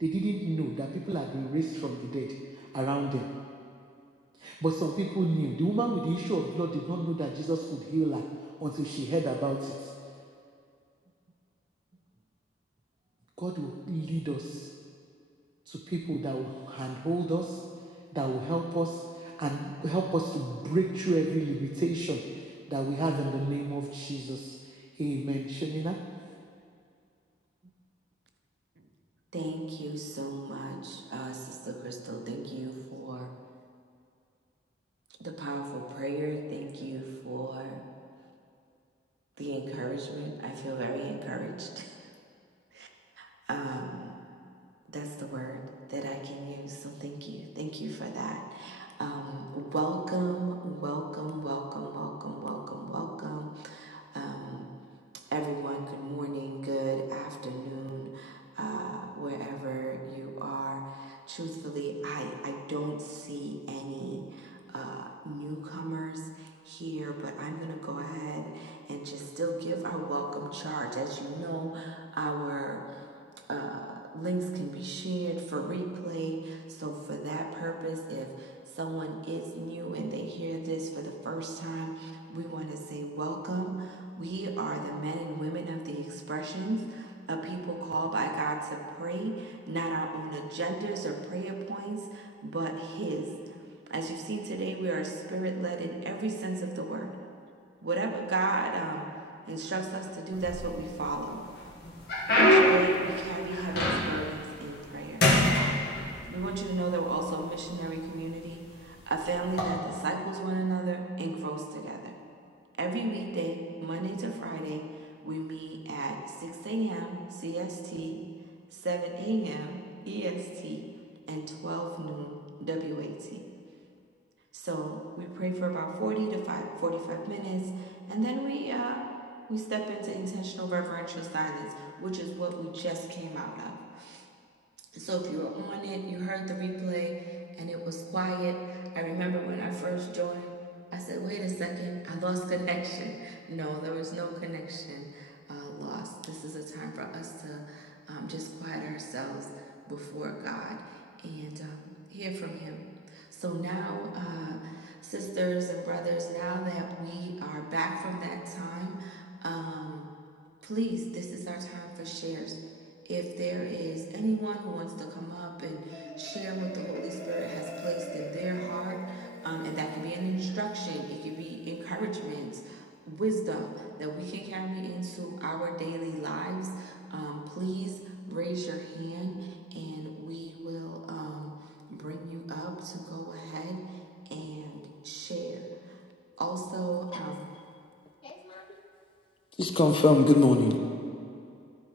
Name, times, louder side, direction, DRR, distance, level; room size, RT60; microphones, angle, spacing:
voice 1, 0.0-3.3 4.4-9.9 13.4-14.7 15.7-17.6 18.1-26.0, right 2 dB, 25° right, 1 dB, 0.4 m, -31 dB
voice 2, 29.3-33.3 35.2-37.9 39.4-42.1 42.7-42.9 43.2-44.2 44.9-45.6 45.9-54.7 55.3-73.1 73.5-93.6 93.9-97.2 97.8-99.1 99.4-101.5 102.3-105.3 106.3-112.2 112.8-118.2 118.7-120.9 121.3-123.5 124.5-129.0 129.5-134.2 134.9-140.6 140.9-160.1 160.6-162.6 163.0-184.0 184.3-186.0 186.4-187.4, right 2 dB, 60° right, 5 dB, 0.7 m, -35 dB
sound 1, 100.3-101.1 101.6-104.3 104.7-104.9 105.2-106.4 107.2-107.3 108.0-108.3 109.4-109.6, left 1 dB, 55° left, 1.6 m, -24 dB
Marimba xylophone, 165.7-172.2, equal, 10° left, 1.4 m, -43 dB
voice 3, 188.2-188.6 189.6-190.8, left 2 dB, 30° left, 6 dB, 0.5 m, -22 dB
12.5 x 4.6 x 4.9 m, 2.4 s
head